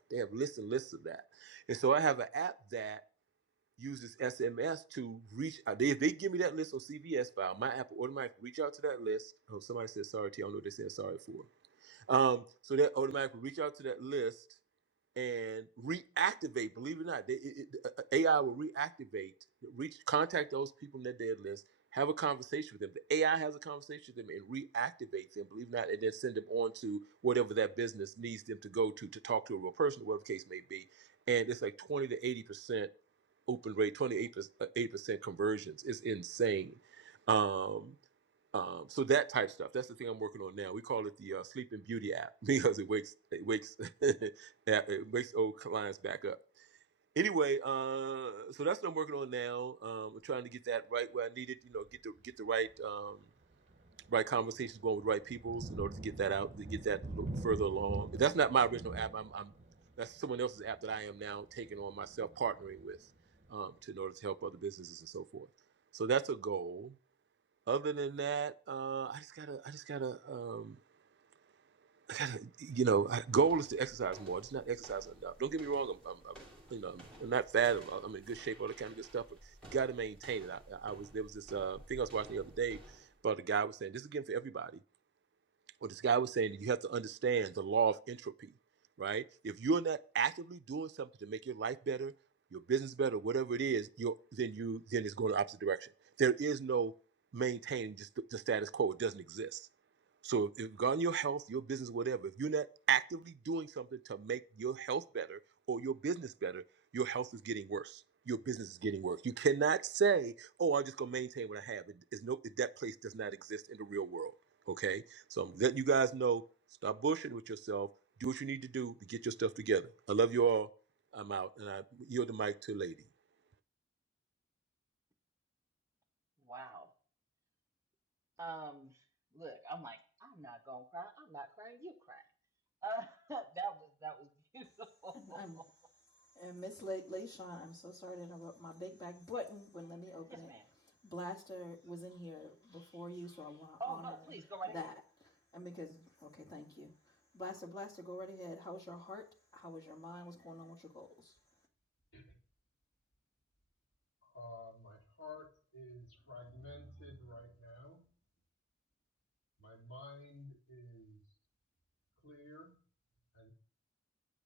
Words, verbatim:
They have lists and lists of that. And so I have an app that uses S M S to reach out. They, if they give me that list on C V S file, my app will automatically reach out to that list. Oh, somebody said sorry to you. I don't know what they said sorry for. Um, so that automatically reach out to that list and reactivate, believe it or not, they, it, it, A I will reactivate, reach, contact those people in that dead list, have a conversation with them. The A I has a conversation with them and reactivates them, believe it or not, and then send them on to whatever that business needs them to go to, to talk to a real person, whatever the case may be. And it's like twenty to eighty percent open rate, twenty-eight percent conversions. It's insane. Um, um, so that type of stuff, that's the thing I'm working on now. We call it the uh, Sleeping Beauty app because it wakes it wakes it wakes old clients back up. Anyway, uh, so that's what I'm working on now. Um, I'm trying to get that right where I need it. You know, get the get the right um, right conversations going with the right peoples in order to get that out, to get that further along. That's not my original app. I'm, I'm that's someone else's app that I am now taking on myself, partnering with um, to in order to help other businesses and so forth. So that's a goal. Other than that, uh, I just gotta, I just gotta, um, I gotta, you know, goal is to exercise more. It's not exercising enough. Don't get me wrong. I'm, I'm, I'm you know, I'm not fat. I'm, I'm in good shape, all that kind of good stuff. But you got to maintain it. I, I was there was this uh, thing I was watching the other day about the guy was saying this is again for everybody. Well, this guy was saying you have to understand the law of entropy, right? If you're not actively doing something to make your life better, your business better, whatever it is, you're then you then it's going the opposite direction. There is no maintaining just the, the status quo. It doesn't exist. So if on your health, your business, whatever, if you're not actively doing something to make your health better or your business better, your health is getting worse. Your business is getting worse. You cannot say, oh, I'm just going to maintain what I have. It is no, that place does not exist in the real world. Okay. So I'm letting you guys know, stop bullshitting with yourself. Do what you need to do to get your stuff together. I love you all. I'm out. And I yield the mic to Lady. Wow. Um, look, I'm like, I'm not gonna cry. I'm not crying. You cry. Uh, that was that was beautiful. I'm, and Miss Late LaShawn, I'm so sorry to interrupt. My big back button wouldn't let me open yes, it. Ma'am. Blaster was in here before you, so I want to oh, honor no, please, go right that. Ahead. And because, okay, thank you. Blaster, Blaster, go right ahead. How was your heart? How was your mind? What's going on with your goals? Uh, my heart is fragmented right now. My mind is clear and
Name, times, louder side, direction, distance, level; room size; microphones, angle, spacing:
voice 1, 0.1-3.0 3.8-11.4 11.8-14.4 15.2-19.3 19.6-21.6 21.9-30.8 31.3-32.9 33.5-38.0 38.5-46.4 47.2-53.2 54.1-59.5 60.0-63.0 63.5-65.5 65.9-67.0 67.7-70.8 72.1-76.4 76.7-79.2 79.7-82.8 83.2-84.8 85.8-88.5 89.0-92.1 92.5-95.9 96.2-96.9 97.3-99.7 100.2-105.4 105.7-106.6 106.9-114.3 114.7-116.4 116.8-117.9 118.2-120.7 121.1-122.9, right 6 dB, 60° right, 0.4 m, -35 dB
Thunder, 51.7-52.1 52.6-52.8 53.2-63.8, right 2 dB, 35° right, 1.1 m, -46 dB
sound 1, 73.3-83.2, right 1 dB, 5° left, 2.6 m, -56 dB
voice 2, 126.4-126.9 128.4-128.9 129.3-132.2 132.8-135.4 140.3-140.6 143.8-144.8, right 3 dB, 15° right, 0.7 m, -45 dB
voice 3, 135.1-135.6 136.2-144.3 144.6-151.4, left 1 dB, 20° left, 1.8 m, -47 dB
voice 4, 154.2-155.5 155.7-158.1 159.6-161.2 162.2-162.7 163.3-163.5, left 1 dB, 75° left, 3.4 m, -52 dB
9.1 x 5.2 x 6.1 m
head